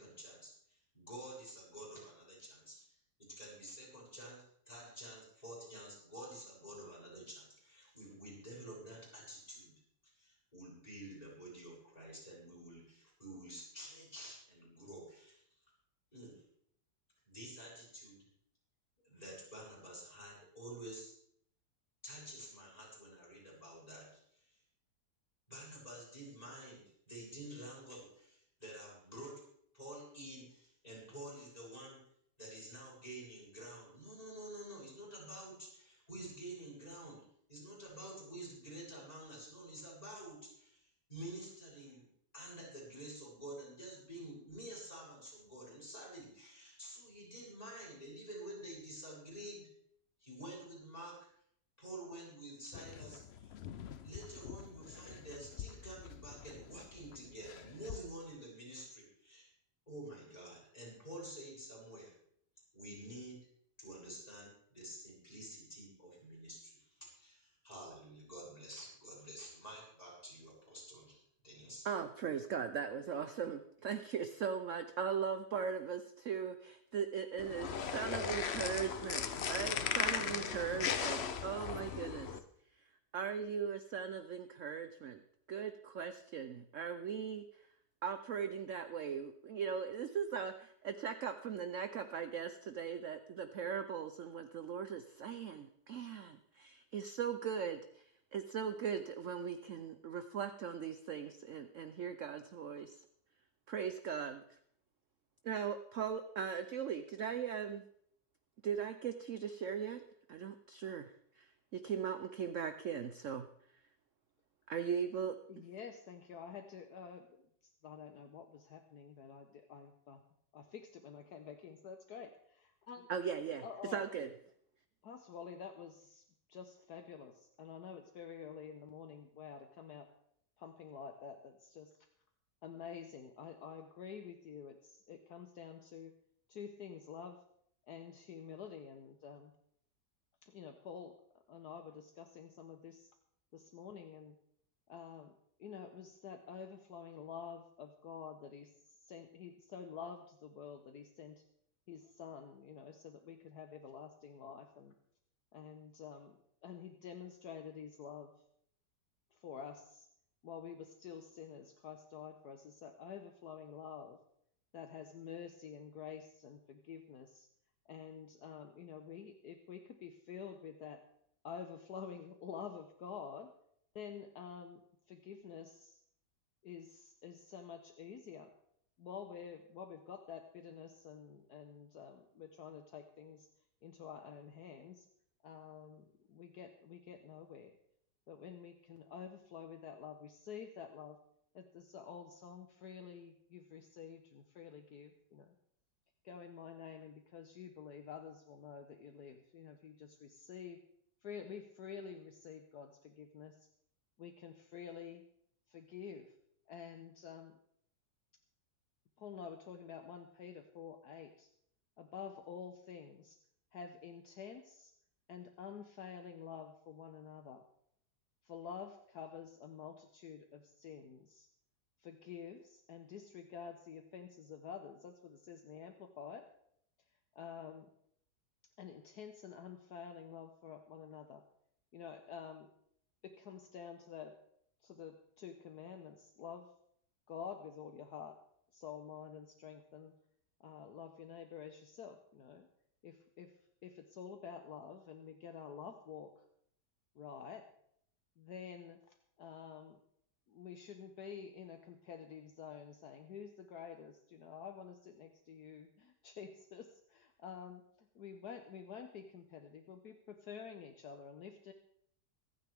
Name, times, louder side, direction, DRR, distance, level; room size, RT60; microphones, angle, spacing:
voice 1, 0.0-2.9 3.2-9.7 10.2-15.4 16.1-16.4 17.3-18.2 19.0-21.1 22.0-24.1 24.3-24.5 25.5-29.4 29.7-32.0 32.4-37.2 37.5-42.1 42.3-49.7 50.2-51.3 51.8-53.5 54.0-59.5 59.9-62.1 62.7-63.4 63.8-71.2 71.4-71.9, right 1 dB, 20° left, -7 dB, 8.1 m, -50 dB
sound 1, 52.7-58.0, left 10 dB, 85° left, 0.5 m, -49 dB
voice 2, 71.8-79.2 79.5-82.4 83.1-85.2 85.5-87.4 88.0-103.0 103.7-104.6 105.4-107.8 108.6-110.0 110.3-111.1 111.4-113.5 114.7-115.4 123.1-124.3, right 7 dB, 60° right, 10 dB, 0.9 m, -39 dB
sound 2, 77.4-82.4, left 7 dB, 50° left, 0.8 m, -37 dB
voice 3, 115.5-117.5 117.8-120.2 120.5-123.1 123.6-124.0 125.0-130.1 130.6-131.9 132.6-136.1 136.5-137.4 137.9-139.5 140.4-141.2 141.5-143.1 143.5-144.3 144.9-145.3 145.6-148.7 149.0-151.4 151.9-154.9 155.5-158.3 159.3-160.1 160.4-164.2 164.7-167.5 167.9-171.0 171.4-173.5 173.9-176.0 176.6-178.5 179.0-183.5 183.8-185.1 185.4-187.8 188.3-191.2 191.5-195.5 196.2-200.8 201.2-203.7 204.2-205.2 205.7-206.3 206.7-207.6 209.2-211.5 212.0-213.4 213.7-214.9 215.3-217.6 218.4-221.5 222.0-226.5 227.3-227.9 228.8-231.4 231.9-232.7 233.2-234.4 234.8-236.7 237.3-238.4 238.7-240.1 240.6-242.7 243.0-243.5 243.8-246.4 247.1-247.7 248.4-250.0 250.5-261.7, left 7 dB, 70° left, 6 dB, 1.4 m, -49 dB
25.0 x 9.3 x 3.5 m, 0.68 s
omnidirectional pair, 1.9 m